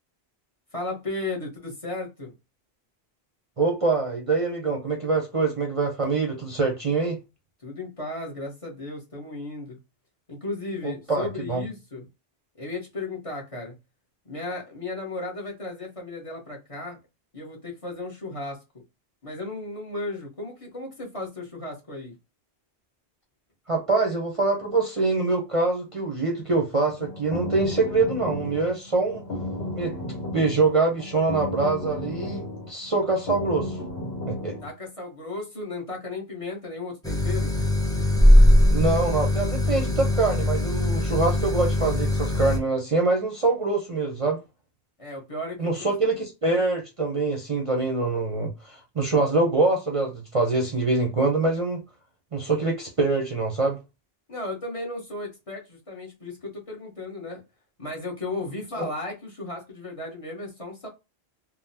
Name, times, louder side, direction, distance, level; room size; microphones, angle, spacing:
voice 1, 0.7-2.3 7.6-9.8 10.3-12.1 12.5-13.7 14.2-17.0 17.3-18.6 19.2-22.1 34.6-37.5 45.0-45.9 54.3-57.4 57.8-60.9, left 2 dB, 35° left, 1.0 m, -35 dB
voice 2, 3.6-7.2 10.8-11.6 23.7-29.2 29.7-30.0 30.3-33.8 34.3-34.6 38.7-44.4 45.6-51.8 52.3-53.8 58.8-58.9, right 3 dB, 40° right, 0.6 m, -24 dB
sound 1, 27.0-34.7, left 1 dB, 75° left, 1.1 m, -34 dB
sound 2, 37.0-42.6, left 1 dB, 5° left, 0.4 m, -20 dB
3.5 x 2.1 x 2.7 m
omnidirectional pair, 1.1 m